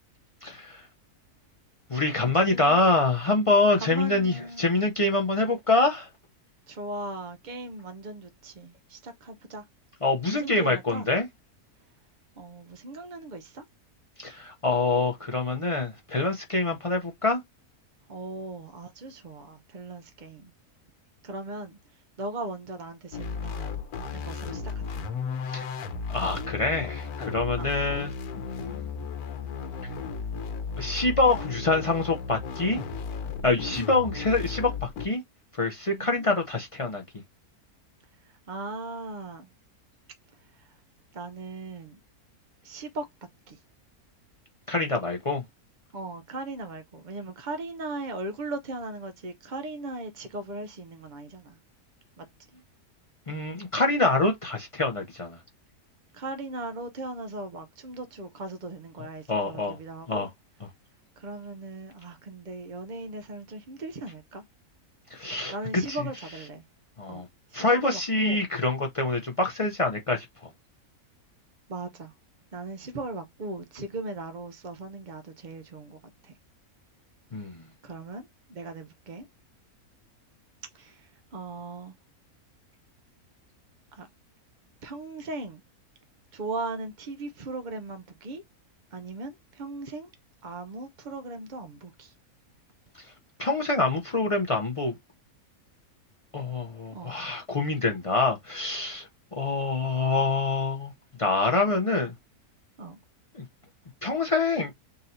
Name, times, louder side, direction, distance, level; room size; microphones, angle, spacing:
voice 1, 0.4-0.9 1.9-6.1 10.0-11.3 14.2-17.4 25.5-25.7 26.1-28.1 28.4-28.9 30.8-32.8 33.4-35.2 35.6-37.0 44.7-45.4 53.3-55.4 59.3-59.8 60.1-60.3 65.1-65.5 65.9-66.0 67.0-67.3 67.5-70.5 77.3-77.6 93.4-95.0 96.3-99.1 99.4-100.9 101.2-102.1 103.3-103.4 104.0-104.7, left 3 dB, 50° left, 0.4 m, -25 dB
voice 2, 2.4-2.8 3.8-4.7 6.7-9.6 10.3-11.1 12.4-13.6 18.1-20.5 21.2-21.8 22.2-23.8 24.1-25.0 27.6-27.7 33.4-33.8 35.9-36.2 38.2-39.5 41.1-42.0 42.6-43.1 43.5-43.6 45.9-51.6 52.2-52.3 56.1-60.3 61.2-64.4 65.5-66.6 67.1-67.2 67.5-68.4 71.7-72.1 72.5-76.3 77.8-79.2 80.7-81.9 83.9-84.1 84.8-85.6 86.3-88.4 88.9-90.1 90.4-92.1 96.9-97.2 102.8-103.0, right 2 dB, 60° right, 0.5 m, -38 dB
sound 1, 23.1-35.1, left 5 dB, 85° left, 1.2 m, -35 dB
3.9 x 2.6 x 4.1 m
omnidirectional pair, 1.6 m